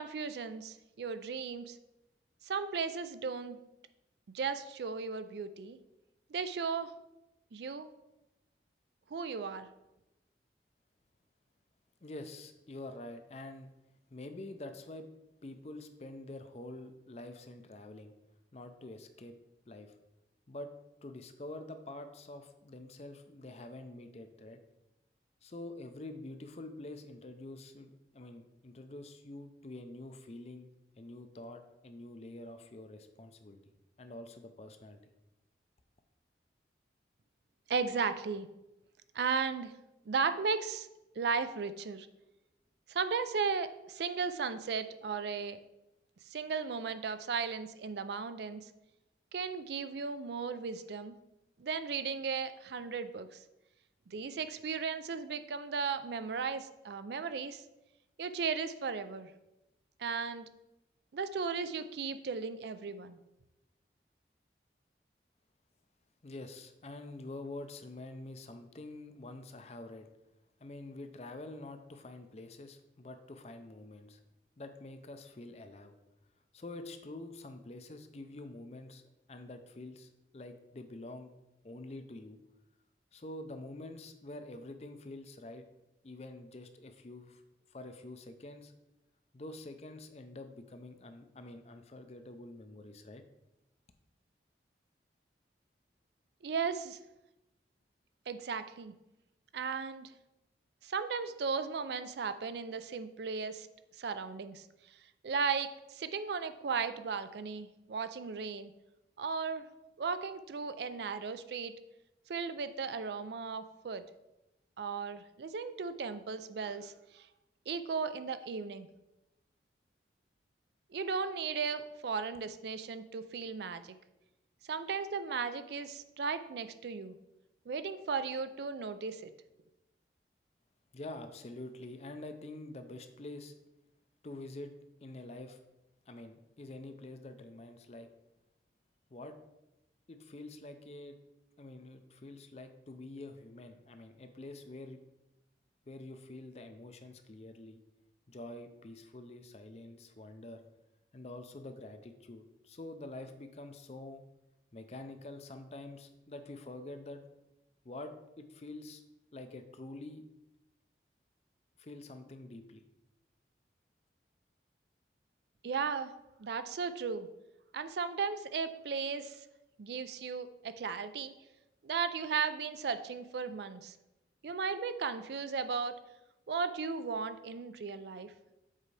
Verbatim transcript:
confusions, your dreams. Some places don't just show your beauty, they show you who you are. Yes, you are right. And maybe that's why people spend their whole lives in traveling, not to escape life, but to discover the parts of themselves they haven't met yet, right? So every beautiful place introduce I mean introduce you to a new feeling, a new thought, a new layer of your responsibility and also the personality. Exactly. And that makes life richer. Sometimes a single sunset or a single moment of silence in the mountains can give you more wisdom than reading a hundred books. These experiences become the memorize, uh, memories you cherish forever and the stories you keep telling everyone. Yes, and your words remind me something once I have read. I mean, we travel not to find places, but to find moments that make us feel alive. So it's true, some places give you moments and that feels like they belong only to you. So the moments where everything feels right, even just a few for a few seconds, those seconds end up becoming un, I mean unforgettable memories, right? Yes, exactly. And sometimes those moments happen in the simplest surroundings, like sitting on a quiet balcony, watching rain, or walking through a narrow street filled with the aroma of food, or listening to temple's bells echo in the evening. You don't need a foreign destination to feel magic. Sometimes the magic is right next to you, waiting for you to notice it. Yeah, absolutely. And I think the best place to visit in a life, I mean, is any place that reminds like what it feels like a, I mean, it feels like to be a human. I mean, a place where where you feel the emotions clearly, joy, peacefully, silence, wonder, and also the gratitude. So the life becomes so mechanical sometimes that we forget that what it feels like a truly feel something deeply. Yeah, that's so true. And sometimes a place gives you a clarity that you have been searching for months. You might be confused about what you want in real life,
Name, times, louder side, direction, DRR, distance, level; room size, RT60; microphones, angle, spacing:
voice 1, 0.0-1.8 2.4-3.6 4.3-5.8 6.3-6.9 7.5-7.9 9.1-9.7 37.7-38.5 39.1-39.7 40.1-40.9 41.2-42.1 42.9-45.6 46.3-48.7 49.3-51.2 51.6-53.3 54.1-57.6 58.2-59.3 60.0-60.5 61.1-63.2 96.4-97.0 98.3-98.9 99.5-100.1 100.8-103.7 104.0-104.7 105.2-108.7 109.2-109.7 110.0-111.7 112.3-114.0 114.8-117.3 117.7-118.9 120.9-123.9 124.7-127.2 127.7-129.3 165.6-166.1 166.4-167.3 167.7-169.4 169.8-171.3 171.8-173.9 174.4-176.0 176.5-178.3, right 5 dB, 70° right, 12 dB, 0.4 m, -36 dB
voice 2, 12.0-13.7 14.1-15.1 15.4-18.1 18.5-19.3 19.7-19.9 20.5-20.7 21.0-24.6 25.4-30.7 31.0-33.6 34.0-35.0 66.2-70.1 70.6-74.2 74.6-75.9 76.5-79.0 79.3-81.3 81.6-82.4 83.1-85.7 86.0-87.4 87.7-88.7 89.3-93.2 130.9-133.5 134.2-134.7 135.0-135.6 136.1-138.1 139.1-139.4 140.1-141.2 141.6-145.0 145.9-147.8 148.3-150.6 151.1-154.2 154.7-157.2 157.8-159.0 159.3-160.2 161.8-162.8, left 2 dB, 35° left, 8 dB, 0.5 m, -47 dB
7.5 x 4.6 x 3.3 m, 0.93 s
head